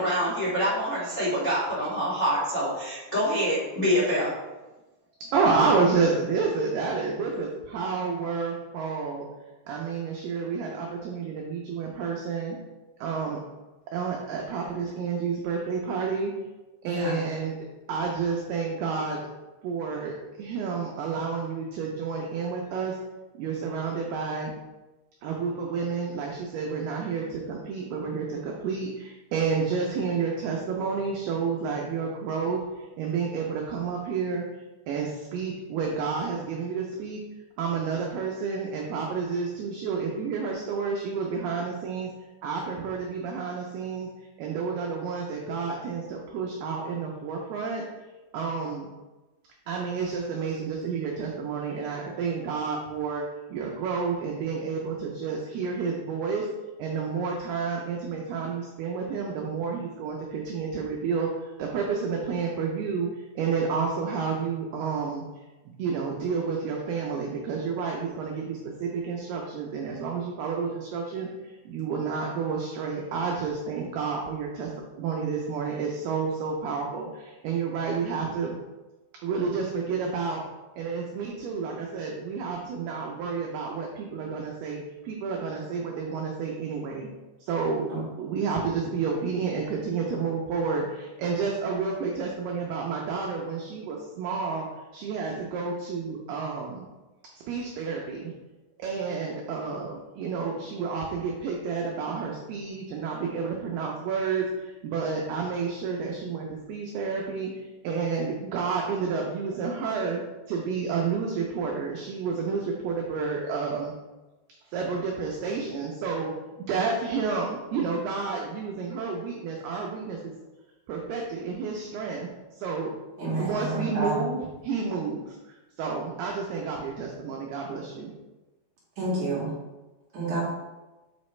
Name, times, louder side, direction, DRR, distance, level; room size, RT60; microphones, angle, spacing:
voice 1, 0.0-4.3, equal, 65° left, -10 dB, 0.6 m, -26 dB
voice 2, 5.3-9.3 9.7-12.6 13.0-13.4 13.9-16.3 16.8-17.6 17.9-19.2 19.6-23.0 23.3-24.6 25.2-32.6 33.0-34.5 34.9-37.2 37.6-42.1 42.4-44.1 44.4-47.9 48.3-48.9 49.7-56.5 56.8-65.3 65.8-78.6 79.2-80.4 80.7-87.1 87.4-87.9 88.2-94.7 94.9-96.9 97.3-98.3 98.8-110.2 110.5-113.9 114.7-120.3 120.9-122.3 122.6-125.4 125.8-128.1, right 5 dB, 90° right, 0 dB, 2.2 m, -30 dB
voice 3, 16.8-17.2 87.9-88.0 123.2-124.3 129.0-129.5 130.1-130.5, right 2 dB, 65° right, -7 dB, 2.1 m, -29 dB
7.4 x 5.1 x 3.1 m, 1.1 s
omnidirectional pair, 5.5 m